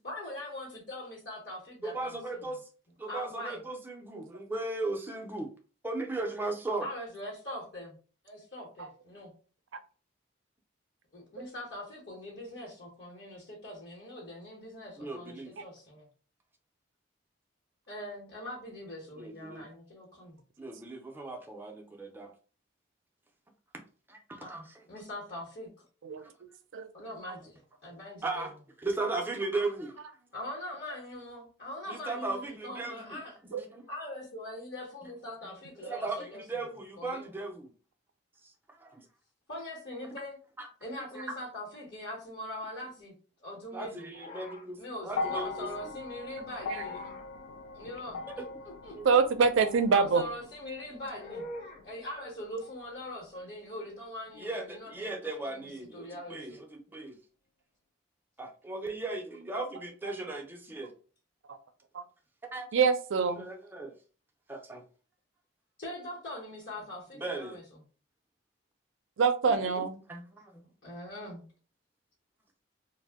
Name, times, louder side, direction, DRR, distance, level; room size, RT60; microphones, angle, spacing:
voice 1, 0.0-2.5 3.1-3.6 6.8-8.0 8.2-9.3 11.1-16.1 17.9-20.4 24.4-25.7 26.9-28.5 30.3-33.3 33.9-36.6 37.0-37.3 39.5-40.4 40.8-43.1 43.4-44.1 44.8-47.2 47.7-48.4 48.8-49.2 49.9-51.5 51.8-56.6 65.8-67.6 70.8-71.4, left 1 dB, 60° left, -4 dB, 0.9 m, -42 dB
voice 2, 1.8-2.6 3.0-5.5 5.8-6.9 15.0-15.5 19.2-19.6 20.6-22.3 24.1-24.6 26.2-26.3 28.2-28.5 28.8-30.0 31.9-33.2 33.5-33.8 35.9-37.7 38.4-38.5 38.8-39.0 40.6-40.7 41.1-41.3 43.7-44.8 45.0-45.7 48.9-49.1 54.4-57.2 58.4-60.9 62.5-62.7 63.4-63.9 64.5-64.8 67.2-67.6 69.7-70.6, right 2 dB, 10° right, 2 dB, 0.4 m, -37 dB
sound 1, 44.1-44.7 46.6-47.2 51.1-51.8, left 1 dB, 35° left, 0.7 m, -43 dB
sound 2, 45.1-53.4 54.5-54.6, left 4 dB, 80° left, 0.3 m, -41 dB
voice 3, 49.0-50.2 61.5-61.6 61.9-62.0 62.7-63.5 69.2-70.0, right 5 dB, 80° right, 9 dB, 0.4 m, -25 dB
2.5 x 2.0 x 3.4 m, 0.38 s
head